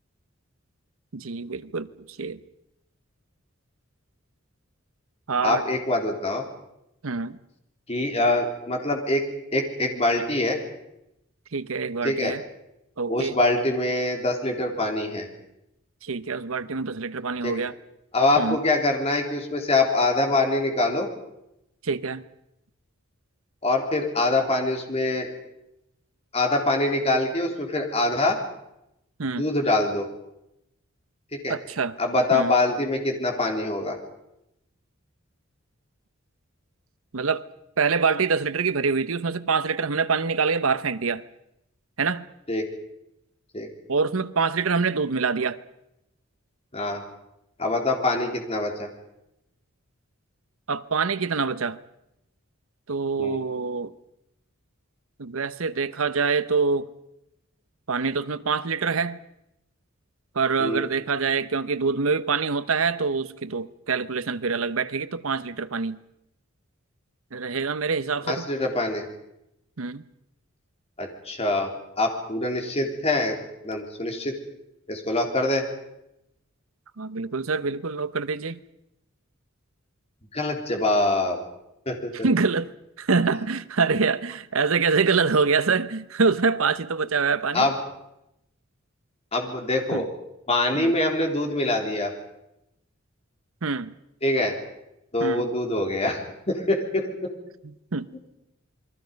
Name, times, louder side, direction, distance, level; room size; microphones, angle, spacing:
voice 1, 1.1-1.9 2.2-2.4 5.3-5.6 7.0-7.4 11.5-12.4 13.0-13.4 16.0-17.8 18.4-18.6 21.8-22.2 29.2-29.5 31.5-31.9 32.3-32.5 37.1-37.4 37.8-41.2 42.0-42.3 43.9-45.6 50.7-51.8 52.9-53.9 55.2-56.9 57.9-59.2 60.3-66.0 67.3-68.5 69.8-70.0 77.0-78.6 82.1-82.7 83.0-87.7 89.9-90.0 90.7-90.9 93.6-93.9 95.2-95.5 97.6-98.1, right 4 dB, 80° right, 0.9 m, -25 dB
voice 2, 5.4-6.4 7.9-9.2 9.5-10.6 12.0-12.4 13.1-15.3 17.4-17.6 18.1-21.1 23.6-25.3 26.3-28.4 29.3-30.1 31.3-31.5 32.0-34.0 42.5-42.7 43.5-43.7 46.7-47.0 47.6-48.9 53.2-53.4 60.6-60.8 68.3-69.0 71.0-71.7 72.0-73.4 73.6-74.3 74.9-75.6 80.3-81.4 81.9-82.1 87.5-87.7 89.3-90.1 90.5-92.1 94.2-94.6 95.1-96.2 96.5-97.3, left 2 dB, 30° left, 3.5 m, -24 dB
28.0 x 22.0 x 5.3 m
head